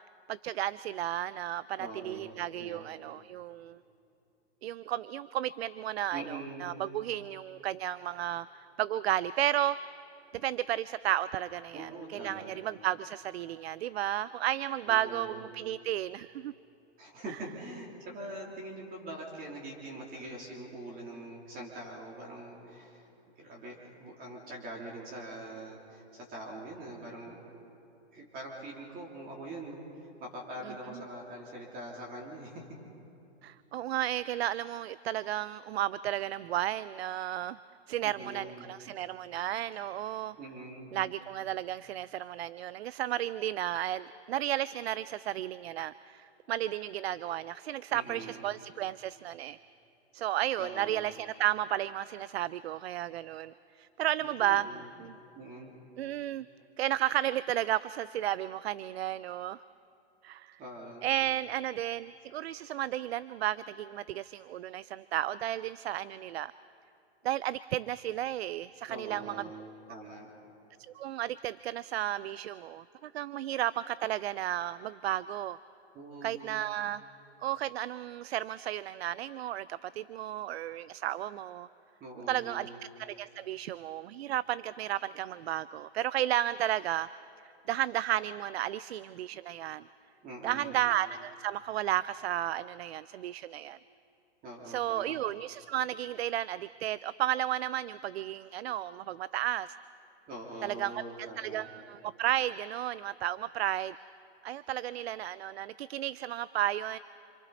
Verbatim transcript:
pagtiyagaan sila na panatilihin Oo, lagi yung mm. ano, yung yung com yung commitment mo na ano, na Mm. baguhin yung kanyang mga pag-uugali. Pero depende pa rin sa tao talaga na 'yan, Oo kailangan niya rin naman. magbago sa sarili niya, 'di ba? Kung ayaw niyang magbago, 'wag mo Oo. pilitin. Tsaka tingin niyo ba bakit kaya nagiging matigas yung ulo ng isang tao? Parang grabe bu ang tiyaga niyo rin sa sa taong yun, ah, parang eh, parang feeling ko kung ako yun mapapagod ako Mm. sa kakalisalita sa kanya, eh. Oo nga, eh, kaila alam mo talagang umabot talaga ng buwan na sinermonan ko ng Mm. sinermonan, oo. Mm. Lagi ko nga talagang sinesermonan yun hanggang sa marindi na at na-realize niya na rin sa sarili niya na mali din yung ginagawa niya kasi nag-suffer siya sa Mm. consequences nun, eh. So ayun, na-realize Oo. niya na tama pala yung mga sinasabi ko kaya gano'n. Pero alam mo Buti ba naman, mm. mm, kaya nakaka-relate talaga ako sa sinabi mo kanina 'no. Oo. And ano din, siguro isa sa mga dahilan kung bakit nagiging matigas yung ulo ng isang tao dahil din sa ano nila, dahil addicted na sila, eh, sa kanilang mga Oo, tama. kasi kung addicted ka na sa bisyo mo, talagang mahihirapan ka talaga na magbago. Kahit na Oo. oo, kahit na anong sermon sa'yo ng nanay mo or kapatid mo or yung asawa mo, kung talagang Oo. addicted ka na diyan sa bisyo mo, mahihirapan ka't mahihirapan kang magbago. Pero kailangan talaga dahan-dahanin mo na alisin yung bisyo na 'yan. Dahan-dahan Mm. hanggang sa makawala ka sa ano na 'yan, sa bisyo na 'yan. Oo, So tama. yun, yung isa sa mga nagiging dahilan addicted o pangalawa naman yung pagiging ano, mapagmataas. Talagang Oo, mabigat talagang tama. ma-pride gano'n, yung mga taong ma-pride, ayaw talaga nila na ano, na nakikinig sa mga payo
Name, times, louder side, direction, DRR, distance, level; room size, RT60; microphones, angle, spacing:
voice 1, 0.3-3.8 4.6-9.8 10.3-16.5 30.9-31.0 33.4-37.6 37.9-40.4 40.9-49.6 50.1-54.7 55.0-55.1 56.0-56.5 56.8-59.6 60.2-60.6 61.0-66.5 67.2-69.4 70.9-75.6 76.2-77.0 77.4-81.7 82.3-82.7 83.0-87.1 87.7-89.8 90.4-93.8 94.7-99.7 100.6-101.0 101.4-103.9 104.4-107.0, right 13 dB, 65° right, 18 dB, 0.5 m, -33 dB
voice 2, 1.8-2.9 6.1-6.8 11.7-12.6 14.9-15.5 17.0-23.1 23.4-27.4 28.1-32.6 38.0-38.7 40.4-41.0 47.9-48.4 50.6-51.0 54.2-54.9 55.3-55.7 60.6-61.1 68.9-70.3 75.9-76.6 82.0-82.8 90.2-90.8 94.4-95.1 100.3-101.7, right 2 dB, 25° right, -1 dB, 3.3 m, -44 dB
28.5 x 27.0 x 4.2 m, 2.8 s
hypercardioid pair, 130°, 34 cm